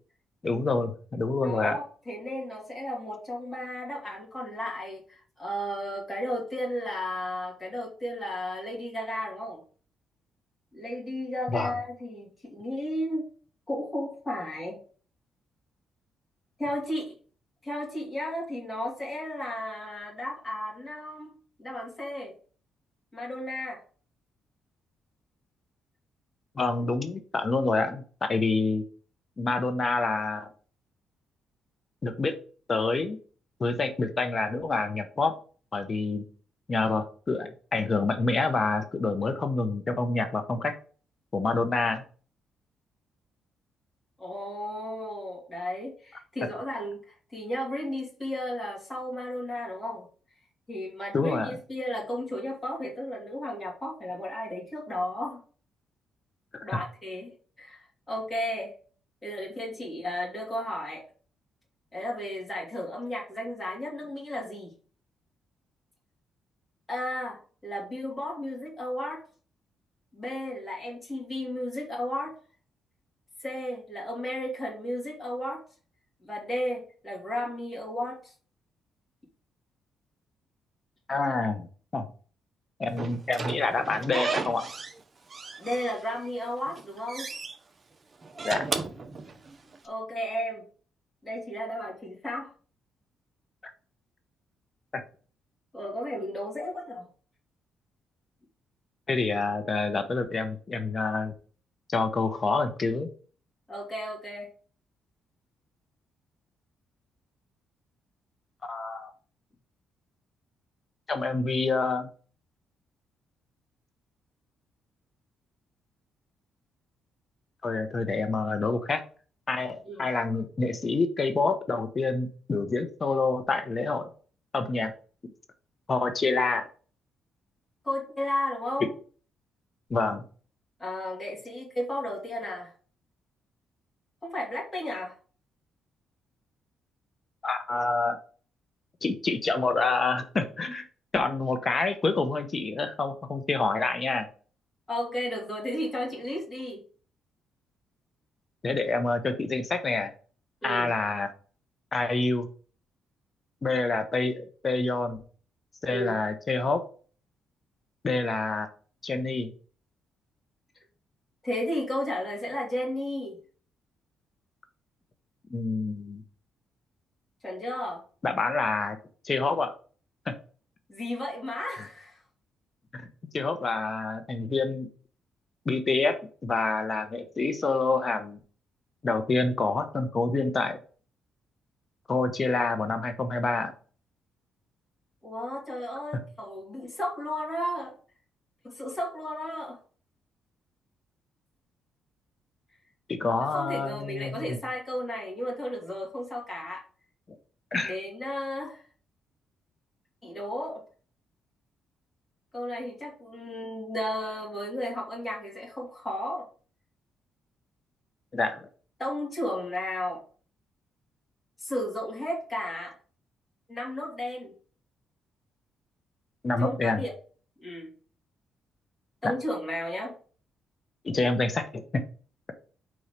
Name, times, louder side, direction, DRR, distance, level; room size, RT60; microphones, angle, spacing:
voice 1, 0.4-1.8 11.5-11.7 26.6-28.8 29.4-30.5 32.0-32.3 32.7-33.2 33.6-35.3 35.7-36.2 36.7-40.7 41.3-42.0 46.4-46.5 51.1-51.6 56.7-56.8 81.1-81.7 81.9-82.1 82.8-84.7 88.4-88.6 93.6-93.7 94.9-95.0 99.1-101.3 101.9-103.1 108.6-109.1 111.1-112.1 117.6-119.0 119.5-124.1 124.5-124.9 125.9-126.7 129.9-130.2 137.4-138.2 139.0-140.8 141.1-144.3 148.6-150.1 150.6-151.3 151.9-152.5 153.6-155.2 155.8-156.8 158.0-158.7 159.0-159.5 165.5-166.2 168.2-169.0 169.2-169.7 170.3-170.4 171.8-171.9 172.9-173.1 173.3-174.9 175.7-176.2 176.4-178.4 179.0-180.8 182.1-183.7 186.1-186.2 193.1-194.6 197.7-197.9 208.3-208.6 216.4-217.0 219.2-219.3 221.0-222.0, left 3 dB, 35° left, 9 dB, 0.9 m, -27 dB
voice 2, 1.4-9.6 10.7-13.3 13.7-14.8 16.6-17.1 17.6-21.3 21.6-22.3 23.1-23.8 44.2-47.0 47.3-50.1 50.7-55.4 56.6-57.3 57.6-58.7 59.2-61.0 61.9-64.7 66.9-69.2 70.1-72.3 73.4-75.6 76.2-78.3 85.6-87.3 89.8-90.6 91.2-92.5 95.7-97.1 103.7-104.5 119.8-120.1 127.8-128.9 130.8-132.7 134.2-135.1 144.9-146.8 150.6-150.9 155.9-156.2 161.4-163.4 167.4-168.0 170.9-172.2 185.2-188.0 188.6-189.8 193.5-196.8 197.8-198.8 200.2-200.8 202.5-206.5 209.0-210.2 211.6-212.9 213.7-214.5 216.6-217.1 217.6-217.9 219.2-220.1, left 1 dB, 20° left, -4 dB, 3.1 m, -34 dB
Slam / Squeak, 83.0-85.0 85.3-86.3 86.7-87.5 88.2-89.8, right 4 dB, 35° right, 0.8 m, -34 dB
4.6 x 4.3 x 5.2 m, 0.40 s
cardioid pair, 90°, 0 cm